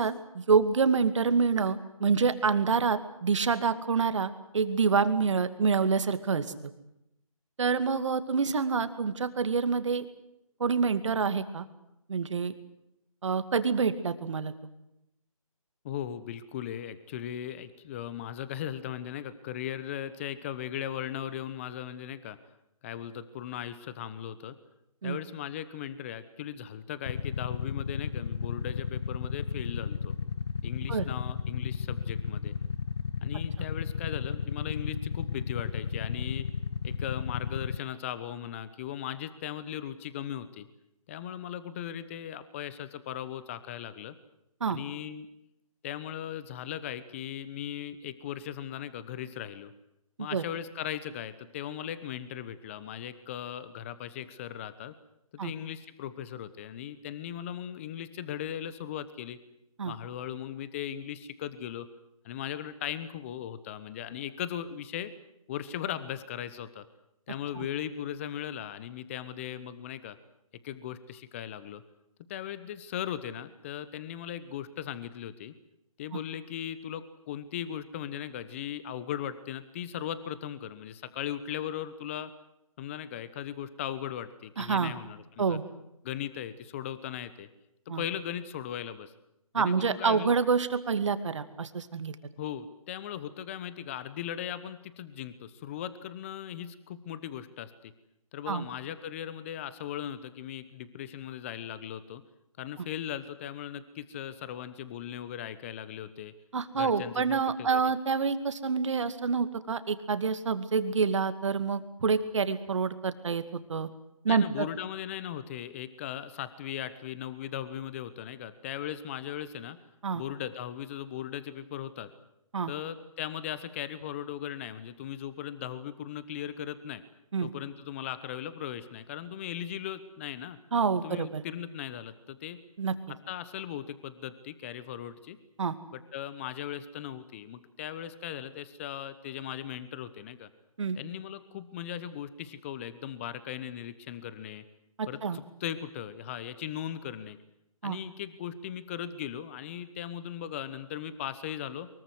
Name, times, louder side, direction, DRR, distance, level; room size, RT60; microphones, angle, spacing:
voice 1, 0.0-6.5 7.6-10.1 10.6-11.7 12.1-12.5 13.2-14.5 25.0-25.2 30.9-31.1 44.6-44.8 50.3-50.4 55.4-55.5 59.8-59.9 67.6-67.7 76.1-76.2 84.6-84.9 85.4-85.6 87.9-88.0 89.5-92.2 98.5-98.7 106.5-113.9 114.2-114.7 120.0-120.2 122.5-122.7 127.3-127.5 130.7-131.4 132.8-132.9 135.6-135.7 140.8-141.0 145.0-145.4 147.8-148.0, right 5 dB, 55° right, 11 dB, 2.4 m, -27 dB
voice 2, 15.8-22.4 22.8-24.6 25.0-30.1 30.6-32.5 33.2-36.5 36.8-40.7 41.1-44.1 44.7-45.3 45.8-49.7 50.2-54.9 55.3-59.4 59.8-61.9 62.2-65.1 65.5-66.8 67.3-70.2 70.6-71.8 72.3-75.5 76.0-82.3 82.8-85.6 86.0-87.5 88.0-89.1 89.5-90.3 92.4-97.9 98.3-102.2 102.6-106.3 106.7-107.9 114.3-119.8 120.1-122.1 122.7-127.0 127.4-130.6 131.0-132.6 133.3-135.4 135.9-140.5 140.9-144.6 145.1-147.4 147.8-151.9, left 10 dB, 20° left, 15 dB, 1.0 m, -38 dB
Motorcycle / Idling, 27.1-37.8, left 6 dB, 50° left, 0.9 m, -33 dB
23.5 x 22.0 x 7.9 m, 0.83 s
figure-of-eight pair, 160°, 18 cm